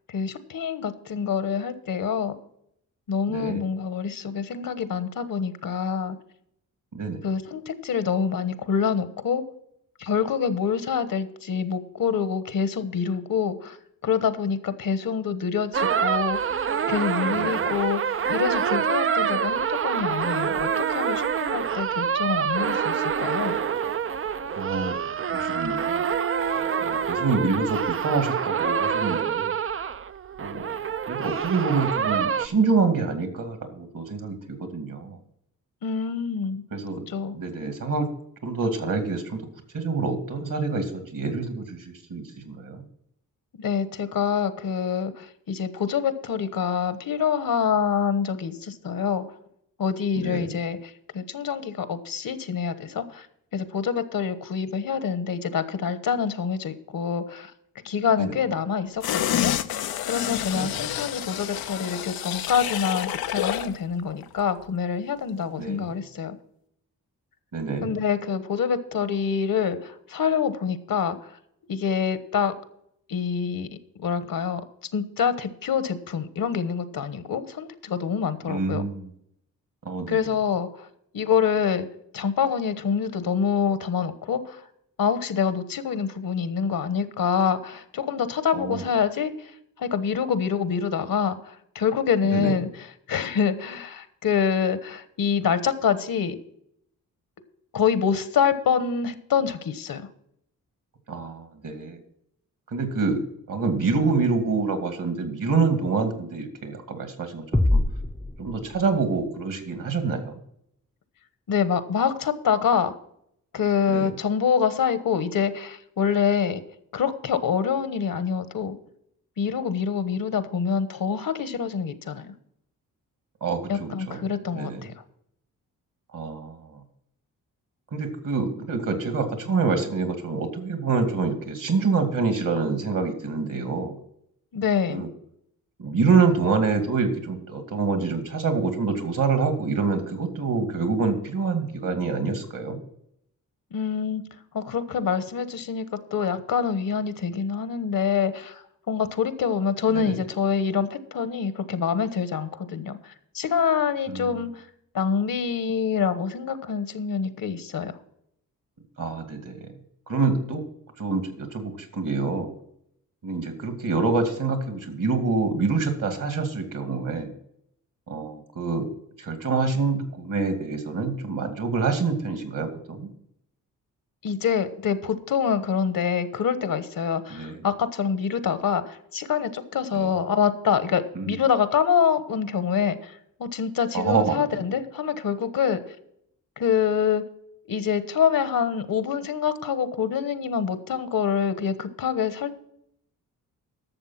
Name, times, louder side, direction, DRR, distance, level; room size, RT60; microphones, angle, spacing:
voice 1, 0.1-2.4 3.1-6.2 7.2-9.4 10.0-13.8 14.0-16.6 16.9-23.6 35.8-36.6 37.1-37.3 43.6-49.2 49.8-53.3 53.5-57.5 57.8-59.5 60.1-66.4 67.8-71.3 71.7-72.5 73.1-73.7 74.0-74.6 74.9-78.8 80.1-80.9 81.1-81.8 82.1-84.6 85.0-89.5 89.8-96.4 97.7-100.0 111.5-113.0 113.5-116.6 116.9-118.8 119.4-122.3 123.7-124.9 134.5-135.0 143.7-144.2 144.5-154.7 154.9-157.9 174.2-185.8 186.6-187.2 187.7-192.6, left 7 dB, 65° left, 12 dB, 1.2 m, -26 dB
voice 2, 3.3-3.6 6.9-7.2 17.3-17.7 24.6-26.1 26.8-29.6 30.4-30.7 31.0-35.2 36.7-37.1 37.3-38.1 38.4-39.4 39.7-42.8 50.1-50.5 60.5-60.8 65.6-65.9 67.5-67.9 78.5-79.1 79.8-80.3 88.5-88.8 92.3-92.6 101.1-102.0 102.7-103.2 103.5-107.8 108.4-110.3 113.9-114.1 123.4-124.2 124.5-124.9 126.1-126.6 127.9-134.0 134.9-135.1 135.8-142.8 149.9-150.1 154.1-154.4 159.0-159.7 160.1-160.6 161.0-162.5 163.2-167.3 168.1-168.9 169.2-173.1 177.3-177.6 179.9-180.1 181.2-181.4 183.9-184.4, right 4 dB, 60° right, 7 dB, 2.5 m, -26 dB
sound 1, 15.7-32.5, right 7 dB, 35° right, 0.5 m, -26 dB
sound 2, 59.0-63.8 64.1-64.2, left 12 dB, 90° left, 0.6 m, -28 dB
sound 3, 107.5-109.3, left 2 dB, 5° left, 0.7 m, -25 dB
12.0 x 6.9 x 5.8 m, 0.72 s
cardioid pair, 65°, 36 cm